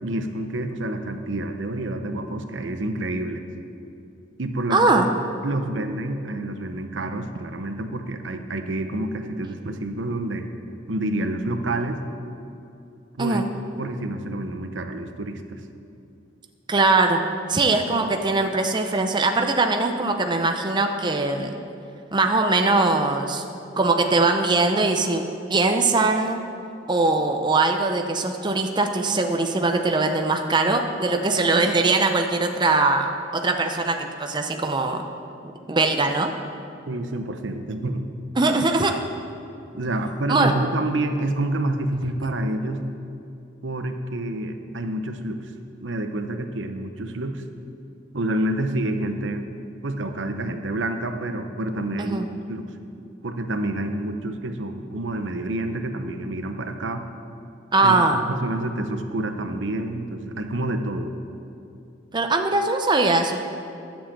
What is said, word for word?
Y es con que, o sea, la cantidad de variedad de waffles que hay es increíble. Y por lo general Ah, los venden, eh, los venden caros, claramente porque hay, hay que ir como que a sitios específicos donde, donde irían los locales, pues, ujú, porque si no se lo venden muy caro a los turistas. claro. Sí, es como que tienen precio diferencial. Aparte también es como que me imagino que más o menos como que te van viendo y si piensan o, o algo de que sos turista, estoy segurísima que te lo venden más caro de lo que se lo venderían a cualquier otra, otra persona que, o sea, así como belga, ¿no? Sí, cien por ciento. O sea, pero Bueno, ta- también es como que más difícil para ellos porque hay muchos looks. Me doy cuenta que aquí hay muchos looks. Usualmente sí hay gente, pues caucásica, gente blanca, pero, pero también hay ujú, muchos looks. Porque también hay muchos que son como de Medio Oriente, que también emigran para acá. Hay muchas ah, personas de tez oscura también. Entonces hay como de todo. claro. Ah, mira, yo no sabía eso.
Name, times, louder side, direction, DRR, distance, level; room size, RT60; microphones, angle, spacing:
voice 1, 0.0-3.4 4.4-5.1 5.4-10.5 10.9-12.0 13.2-13.4 13.8-15.6 36.9-38.1 39.7-42.8 43.6-45.5 45.8-47.4 48.1-49.5 49.8-52.7 53.2-57.0 57.8-61.1, right 1 dB, 80° right, 7 dB, 0.8 m, -28 dB
voice 2, 4.7-5.1 13.2-13.5 16.7-17.2 17.5-21.5 22.1-23.4 23.8-25.2 25.5-26.4 26.9-35.0 35.7-36.3 38.4-39.0 40.3-40.5 52.0-52.3 57.7-58.2 62.1-63.4, right 3 dB, 25° right, 5 dB, 0.6 m, -21 dB
11.5 x 7.4 x 7.4 m, 2.6 s
head